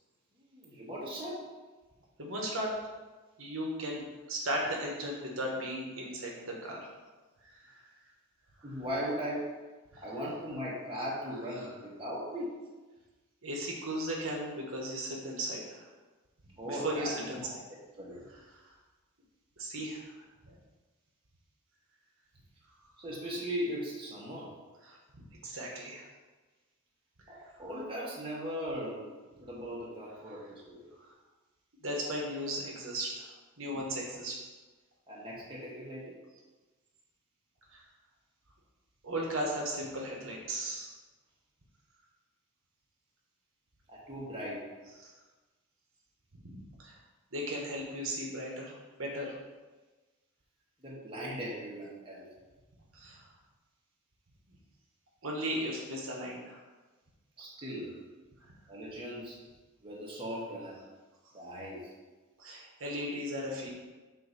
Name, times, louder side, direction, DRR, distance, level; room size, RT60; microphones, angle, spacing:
voice 1, 0.6-1.4 8.6-9.5 10.0-12.5 16.6-17.6 17.9-18.2 23.0-24.5 27.3-29.1 29.4-30.9 33.7-33.8 35.1-36.2 43.9-44.6 50.8-52.3 57.4-58.0 58.7-59.4 59.8-60.8 61.3-61.9, equal, 20° right, -6 dB, 1.2 m, -38 dB
voice 2, 2.2-2.7 3.4-6.9 7.4-7.7 9.9-10.0 13.4-15.9 16.6-17.4 18.5-18.6 19.6-20.1 20.4-20.5 24.8-26.1 31.8-33.3 33.6-34.4 37.7-37.8 39.0-40.9 45.0-45.1 46.5-47.0 47.3-49.3 52.9-53.2 55.2-56.6 58.4-58.5 62.4-63.7, equal, 60° right, -1 dB, 1.3 m, -36 dB
7.6 x 2.7 x 5.3 m, 1.3 s
head